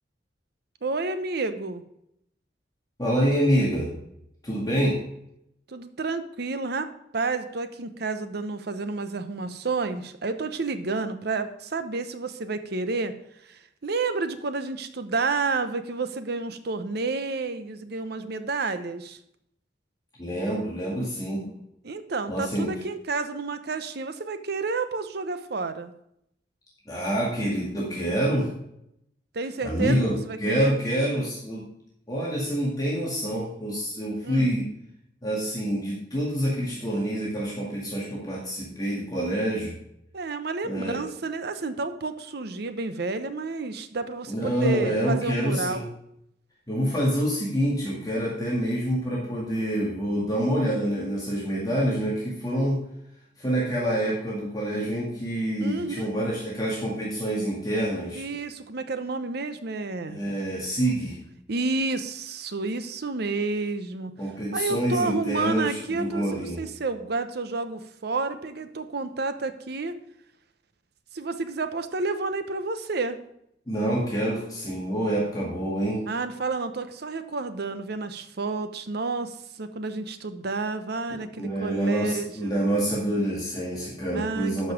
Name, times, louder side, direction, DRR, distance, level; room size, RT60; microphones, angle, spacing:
voice 1, 0.8-1.8 5.7-13.1 13.5-19.2 21.8-25.9 29.3-30.8 34.2-34.5 40.1-45.8 55.6-56.1 58.1-60.2 61.5-64.1 64.5-69.9 71.1-73.2 76.1-82.6 84.1-84.7, right 3 dB, 65° right, 10 dB, 0.8 m, -30 dB
voice 2, 3.0-3.9 4.4-5.0 20.2-21.5 22.3-22.8 26.9-28.5 29.6-31.6 32.1-34.7 35.2-39.8 40.6-41.0 44.3-45.9 46.7-52.8 53.4-58.2 60.0-61.2 64.2-66.6 73.7-76.0 81.1-84.7, equal, 20° left, -5 dB, 2.1 m, -27 dB
12.0 x 5.4 x 5.1 m, 0.77 s
head